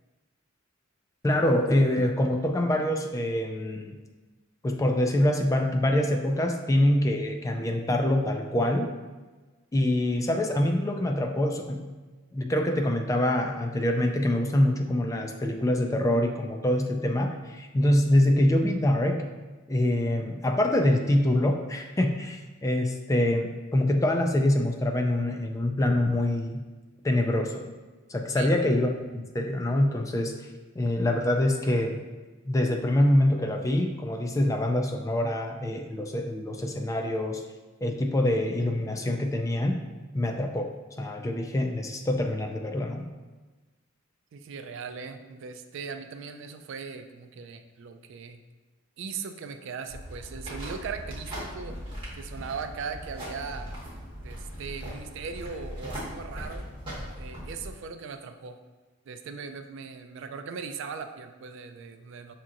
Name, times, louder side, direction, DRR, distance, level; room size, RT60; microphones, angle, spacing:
voice 1, 1.2-3.9 4.6-8.9 9.7-11.9 12.3-19.2 19.7-26.6 27.0-27.6 28.1-28.9 29.1-30.3 30.8-32.0 32.5-37.4 37.8-39.8 40.1-40.7 41.0-43.0, left 1 dB, 15° left, 4 dB, 0.3 m, -25 dB
voice 2, 44.3-48.4 49.0-51.8 52.1-53.8 54.2-56.7 57.1-58.6 59.1-62.3, right 5 dB, 65° right, 8 dB, 0.3 m, -39 dB
sound 1, 49.9-57.7, equal, 25° right, 1.4 m, -39 dB
6.1 x 2.8 x 2.5 m, 1.3 s
head